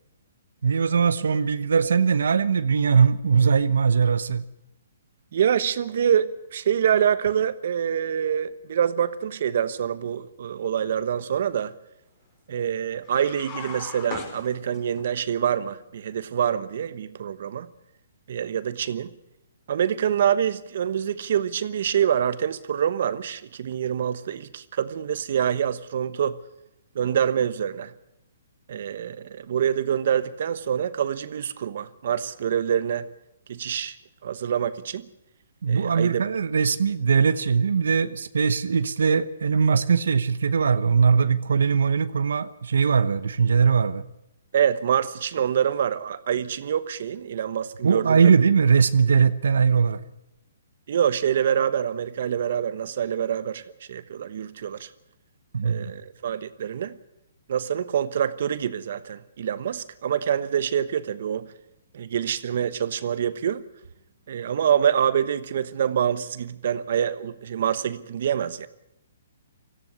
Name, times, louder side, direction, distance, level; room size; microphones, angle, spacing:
voice 1, 0.6-4.4 35.6-44.0 47.8-50.0 55.5-55.9, right 6 dB, 80° right, 1.0 m, -21 dB
voice 2, 5.3-11.7 12.5-17.7 18.3-19.1 19.7-26.4 26.9-27.9 28.7-33.1 33.5-34.0 34.2-35.1 35.7-36.2 44.5-48.2 50.9-53.6 53.9-54.9 55.6-57.0 57.5-61.5 61.9-63.6 64.3-68.7, right 9 dB, 60° right, 1.1 m, -26 dB
sound 1, 13.0-15.1, left 5 dB, 30° left, 3.8 m, -38 dB
18.0 x 15.0 x 9.6 m
hypercardioid pair, 150°, 0 cm